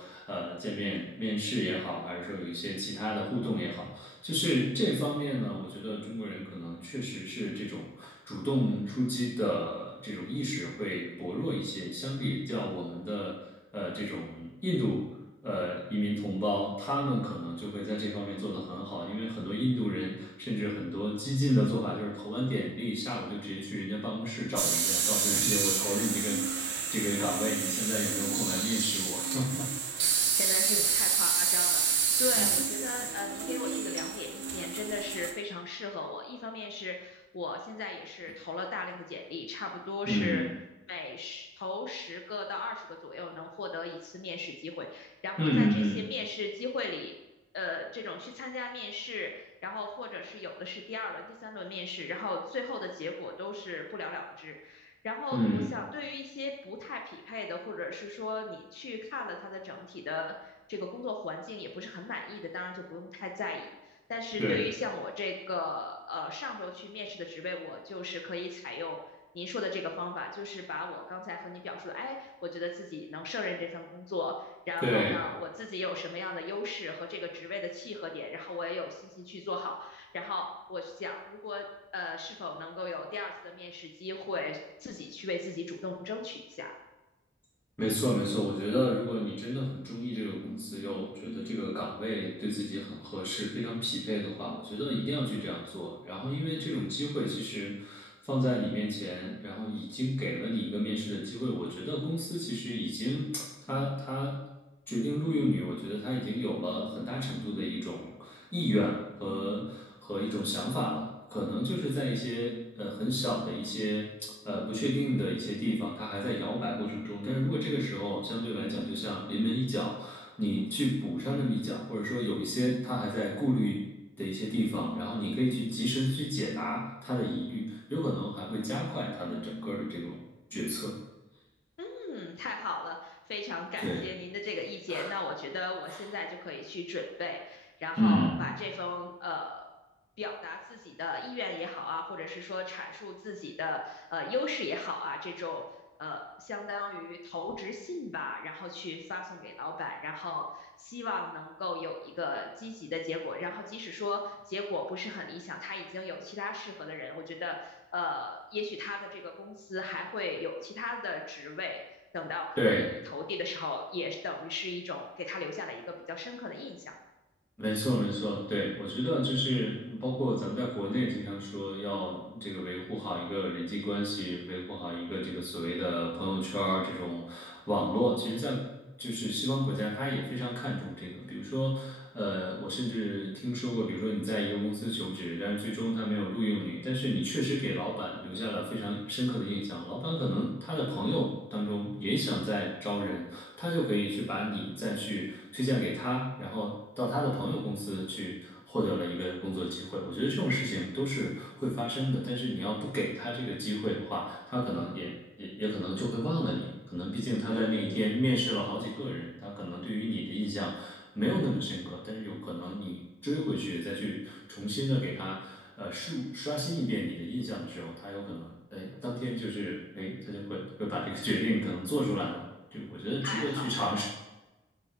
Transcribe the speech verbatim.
呃，见面面试也好，还是说有一些其他的互动也好，就是这方面呢，我觉得中国人可能确实是这种主动出击的这种意识会薄弱一些，相比较我们的呃这种印度呃移民同胞，他们可能就会在这方面做得很好，因为很多印度人甚至很多激进的做法就是投完简历，下午就直接去人家办公室找人家，告诉人家我投了你这个这个岗位，你现在有没有空来面试我？现在是太夸张了。对，我觉得呃，你给我这个两点意见真的是非常适合我。一方面是我现在也是投了大量的简历，差不多嗯是每十投十个到二十个左右能获得一次面试机会。然后在这些嗯面试机会里，呃，这种去参加面试，然后或者是有的是第二轮、第三轮面试，然后最后的结果都是不了了之。然后我想，嗯对于一些不太匹配的，或者是说你去看了它的整体的这个工作环境也不是很满意的，当然就不用太在意。但是对于对，像我这个呃上周去面试的职位，我就是可以采用您说的这个方法，就是把我刚才和你表述的，哎，我觉得自己能胜任这份工作，然后呢，对，我自己有什么样的优势和这个职位的契合点，然后我也有信心去做好。然后我想，如果呃是否能够有第二次的面试机会，自己去为自己主动争取一下。没错，没错。我觉得，如果你真的很中意这个公司，又觉得这个岗位对自己很合适、非常匹配的话，我觉得一定要去这样做。然后，因为这种机会其实放在你面前，然后已经给了你一个面试的机会，我觉得公司其实已经，他他决定录用你，我觉得他已经有了很大程度的一种意愿和和一种想法了。可能就是在一些呃很小的一些呃不确定的一些地方，它还在摇摆过程中。但是如果这个时候相对来讲，就像临门一脚，你去补上那么一脚，或者说有一些他还在顾虑的一些地方，然后你可以去及时的去解答他的疑虑，有可能还会加快他的整个的这种决策。嗯，太好了，非常感谢对，您的这个意见。那我觉得我现在就可以去准备，然后把嗯这封呃表达自己的意愿也好啊，或者是说阐述自己的呃优势也好啊，这种呃相当于投执信吧，然后去发送给老板，然后希望能够有一个积极的结果。然后即使说结果不是很理想，他已经有其他适合的人，我觉得呃也许他的这个公司还会有其他的职位。等到可能你对。投递的时候，也等于是一种给他留下了一个比较深刻的印象。没错，没错，对，我觉得就是包括咱们在国内经常说要这个维护好一个人际关系，维护好一个这个所谓的朋友圈儿这种网络，其实在就是西方国家，他也非常看重这个。比如说，呃，我甚至听说过，比如说你在一个公司求职，但是最终他没有录用你，但是你确实给老板留下了非常深刻的印象，老板可能他的朋友当中也想再招人，他就可以去把你再去推荐给他，然后到他的朋友公司去获得了一个工作机会。我觉得这种事情都是会发生的，但是你要不给他这个机会的话，他可能也也也可能就会忘了你。可能毕竟他在那一天面试了好几个人，他可能对于你的印象没有那么深刻，但是有可能你追回去再去重新的给他呃刷刷新一遍你的印象的时候，他有可能哎当天就是哎他就会会把这个决定可能做出来了。就我觉得值得去太好了。尝试。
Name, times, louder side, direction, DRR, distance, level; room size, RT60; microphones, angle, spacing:
voice 1, 0.0-13.4 13.7-15.0 15.4-30.3 32.3-32.4 40.1-40.5 45.4-46.0 55.3-55.7 64.4-64.6 74.8-75.2 87.8-104.4 104.9-114.1 114.4-123.8 124.2-130.2 130.5-131.0 133.8-134.0 134.9-135.1 135.9-136.0 138.0-138.5 162.6-162.9 167.6-178.6 179.0-224.0, equal, 10° left, -6 dB, 1.2 m, -32 dB
sound 1, 24.6-35.3, right 7 dB, 75° right, 0.5 m, -29 dB
voice 2, 30.4-40.4 40.9-47.1 47.5-69.0 69.3-80.4 80.7-81.6 81.9-86.7 131.8-139.6 140.2-145.6 146.0-161.8 162.1-166.9 207.5-208.0 223.2-223.7, left 3 dB, 65° left, 4 dB, 0.3 m, -37 dB
4.0 x 2.7 x 3.9 m, 1.0 s
head